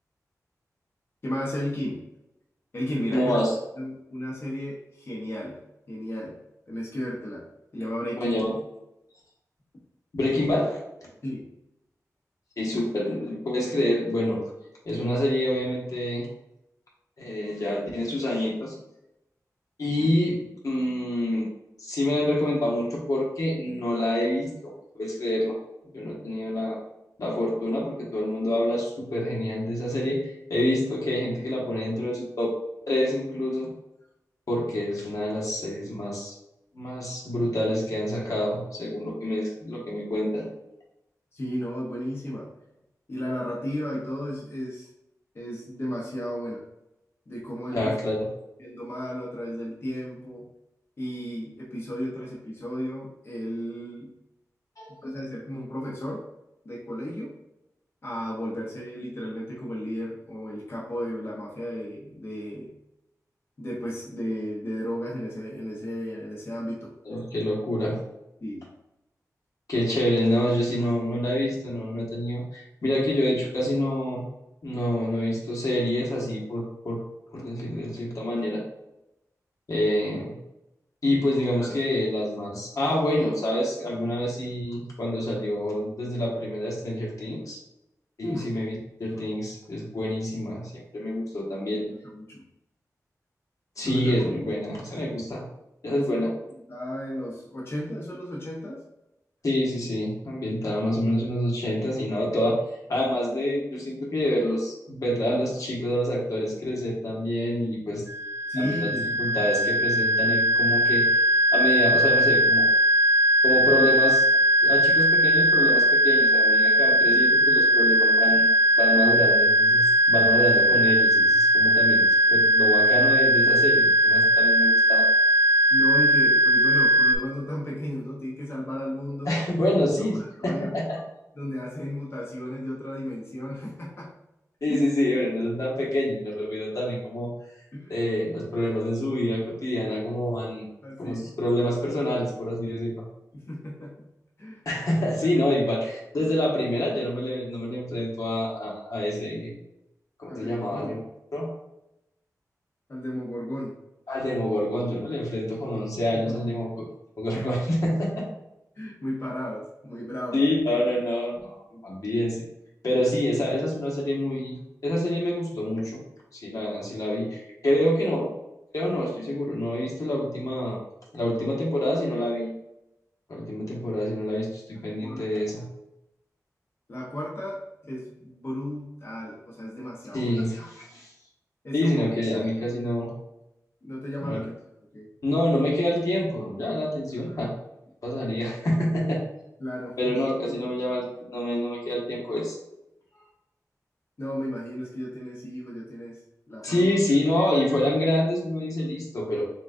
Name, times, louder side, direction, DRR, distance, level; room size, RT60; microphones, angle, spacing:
voice 1, 1.2-2.0 2.7-3.4 3.7-5.6 5.9-6.4 6.7-7.5 7.7-8.4 11.2-11.5 41.3-42.5 43.1-44.9 45.3-46.7 47.3-48.0 48.6-50.5 51.0-54.1 55.0-56.3 56.6-57.4 58.0-62.7 63.6-66.9 68.4-68.7 81.4-81.7 88.2-88.5 89.1-89.2 91.7-92.4 93.8-94.2 96.0-96.4 96.7-98.8 108.5-109.1 125.7-129.4 130.2-130.8 131.3-134.1 134.7-134.9 137.7-137.9 140.8-141.3 143.3-144.1 144.4-144.6 145.3-145.5 146.2-146.4 150.3-151.0 152.9-153.8 156.1-156.4 157.3-157.4 158.7-160.4 161.7-162.0 165.5-165.6 174.7-175.4 176.9-180.4 181.6-182.0 183.8-184.5 184.9-185.1 187.3-187.4 189.6-190.2 194.2-196.2 196.5-196.9, equal, 40° left, -5 dB, 1.1 m, -34 dB
voice 2, 3.1-3.5 8.2-8.5 10.1-10.8 12.6-14.4 14.8-16.3 17.2-18.7 19.8-20.4 20.6-21.5 21.8-25.5 25.9-26.8 27.2-32.5 32.9-33.7 34.5-36.3 36.7-40.5 47.7-48.2 54.8-55.0 67.0-68.0 69.7-74.3 74.6-77.0 77.3-78.6 79.7-80.4 81.0-87.6 88.2-91.9 93.8-95.4 95.8-96.3 99.4-102.6 102.9-108.0 108.6-111.2 111.5-112.7 113.4-114.2 114.6-118.5 118.8-125.1 129.2-131.0 134.6-137.3 137.9-140.7 141.0-143.1 144.6-149.5 150.2-151.0 151.3-151.5 154.1-156.8 157.2-158.3 160.3-161.5 161.8-162.4 162.8-166.0 166.3-168.3 168.7-170.8 171.1-172.5 173.3-175.6 180.1-181.1 181.7-183.1 184.2-184.4 185.2-187.5 188.0-189.2 190.0-192.6 196.6-199.4, left 1 dB, 60° left, -3 dB, 1.2 m, -27 dB
sound 1, 108.1-127.2, right 1 dB, 40° right, 0.7 m, -19 dB
7.0 x 2.4 x 2.7 m, 0.88 s
wide cardioid pair, 120°, 6 cm